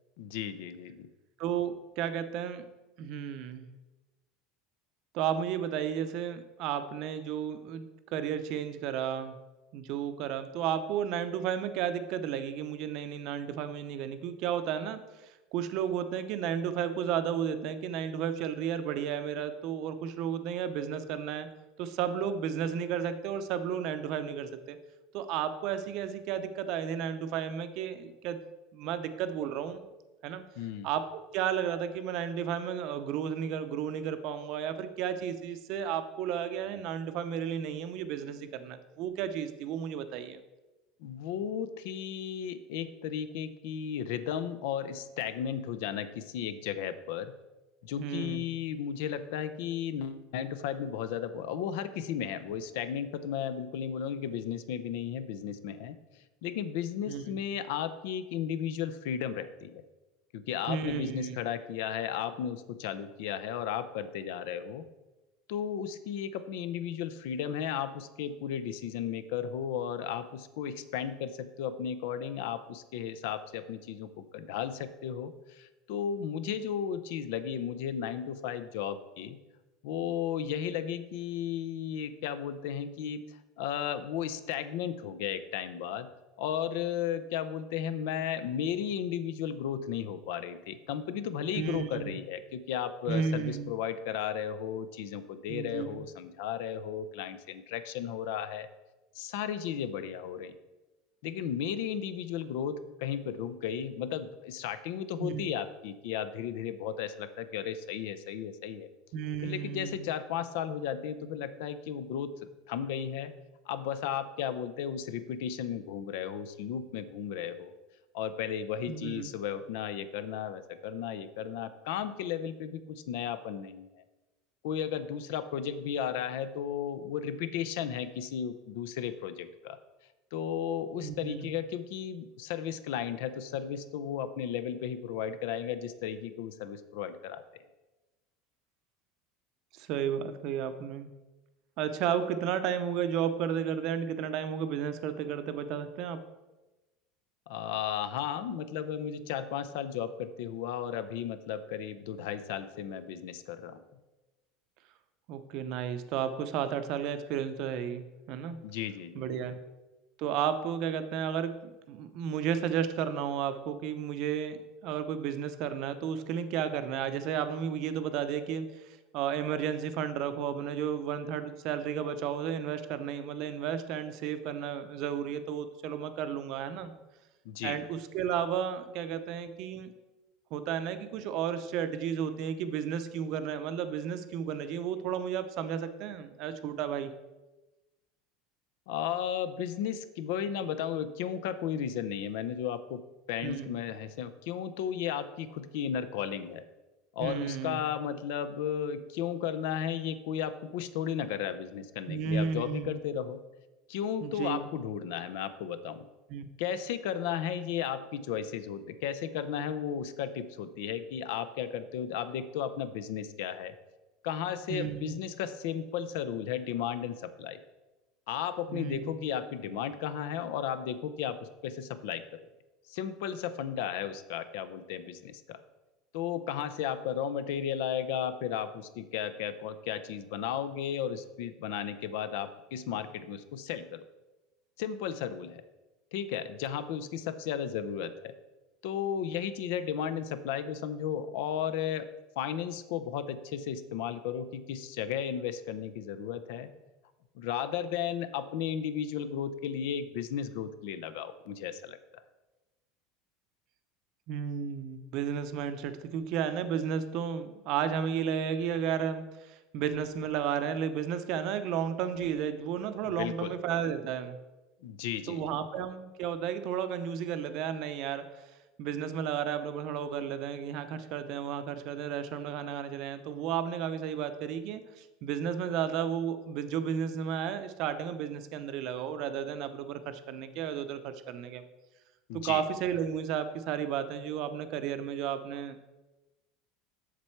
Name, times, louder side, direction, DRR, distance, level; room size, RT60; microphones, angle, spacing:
voice 1, 0.2-1.1 30.6-30.9 41.0-47.3 47.8-56.0 56.4-59.8 60.3-64.8 65.5-79.4 79.8-83.2 83.6-86.1 86.4-98.7 99.2-100.6 101.2-108.9 109.4-112.3 112.7-113.3 113.7-117.7 118.1-124.0 124.6-129.8 130.3-137.4 147.5-153.8 158.6-159.4 177.4-177.8 188.9-196.6 197.2-203.4 203.9-206.1 206.6-213.7 214.2-217.6 218.3-222.4 222.9-225.6 226.1-234.0 234.8-235.6 236.1-238.3 238.8-242.1 242.4-246.7 247.3-252.0 263.0-263.5 264.8-265.6 282.3-282.6, left 9 dB, 75° left, 13 dB, 0.6 m, -34 dB
voice 2, 1.4-2.7 3.0-3.7 5.1-9.4 9.7-21.5 21.8-24.8 25.1-28.4 28.7-29.8 30.2-30.4 30.8-31.0 31.3-40.4 48.0-48.4 57.1-57.2 60.7-61.4 91.5-92.2 93.1-93.7 95.5-96.1 105.2-105.5 109.1-110.1 118.9-119.3 131.0-131.5 139.7-141.1 141.8-146.2 155.3-158.6 159.1-159.6 160.2-176.9 177.6-179.9 180.5-187.1 193.4-193.8 197.2-197.8 202.1-203.0 204.2-204.7 206.3-206.5 214.7-215.2 218.7-219.1 254.3-264.4 265.3-268.2 268.8-281.6 282.3-286.0, right 8 dB, 50° right, 10 dB, 0.6 m, -33 dB
7.5 x 6.7 x 4.4 m, 1.1 s
cardioid pair, 170°, 0 cm